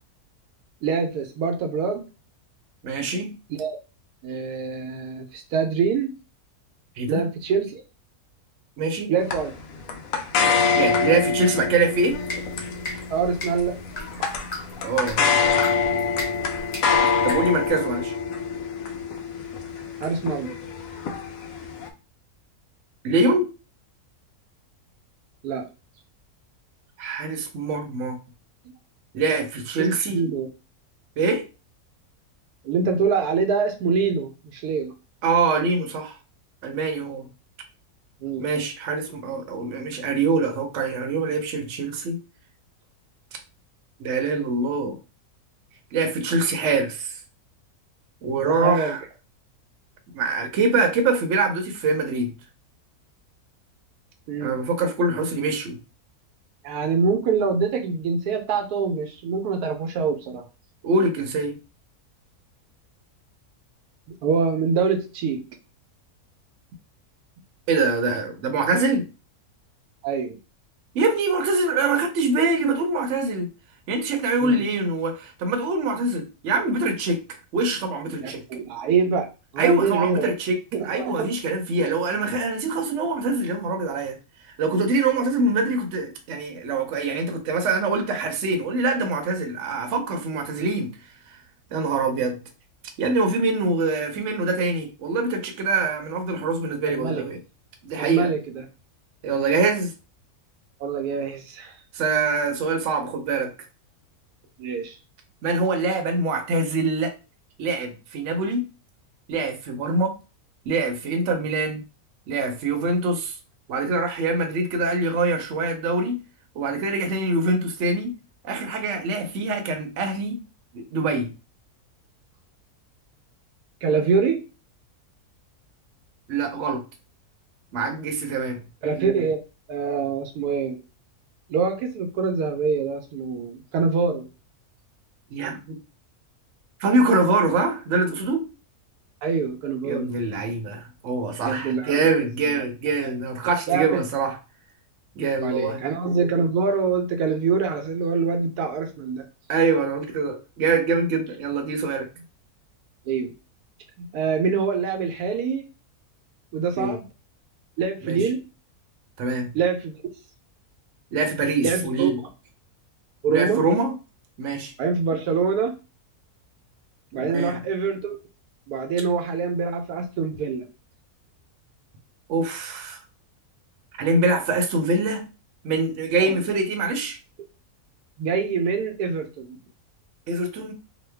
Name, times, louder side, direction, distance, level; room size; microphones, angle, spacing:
voice 1, 0.8-2.1 3.6-3.8 4.2-6.1 7.1-7.8 9.1-9.5 13.1-13.8 20.0-20.6 25.4-25.6 29.8-29.9 30.1-30.5 32.6-34.9 38.2-38.4 48.5-49.0 54.3-54.6 56.6-60.4 64.2-65.4 70.0-70.4 74.4-74.6 78.2-79.3 79.5-80.3 80.7-81.3 81.8-81.9 90.5-90.6 96.9-97.2 98.0-98.4 100.8-101.7 104.6-105.0 123.8-124.4 128.8-129.4 129.7-130.8 131.5-134.2 139.2-140.1 141.5-142.0 142.4-142.6 143.0-143.1 143.7-144.0 145.4-149.2 153.1-153.3 154.0-155.7 156.5-157.0 157.8-158.4 159.5-159.9 161.6-162.1 163.2-163.6 164.8-165.7 167.1-168.2 168.7-170.6 176.2-176.4 178.2-179.6, right 5 dB, 85° right, 1.1 m, -25 dB
voice 2, 2.8-3.3 7.0-7.2 8.8-9.1 10.8-12.2 14.8-15.2 17.2-18.1 23.0-23.5 27.0-28.2 29.1-30.2 31.2-31.4 35.2-36.1 36.6-37.3 38.4-42.2 44.0-45.0 45.9-47.2 48.2-49.0 50.1-52.3 54.4-55.8 60.8-61.6 67.7-69.1 70.9-73.5 73.9-77.2 77.5-78.4 79.6-80.6 80.8-84.2 84.6-90.9 91.7-92.4 93.0-97.4 97.8-98.3 99.2-99.9 101.9-103.5 105.4-107.1 107.6-108.6 109.3-110.2 110.7-111.8 112.3-113.3 113.7-116.2 116.6-118.2 118.4-120.4 120.7-121.3 126.3-126.8 127.7-128.6 135.3-135.8 136.8-138.4 139.8-144.4 145.2-145.8 149.5-152.1 156.8-157.0 158.0-158.3 159.2-159.6 161.1-162.2 163.3-164.0 164.4-164.7 167.1-167.6 172.3-173.0 174.0-175.2 175.6-177.2 180.3-180.7, right 3 dB, 60° right, 0.9 m, -24 dB
Ping Pong, 9.3-21.9, left 5 dB, 70° left, 0.9 m, -25 dB
sound 1, 11.9-17.7, left 1 dB, 30° left, 0.9 m, -37 dB
3.0 x 2.2 x 3.2 m
omnidirectional pair, 1.6 m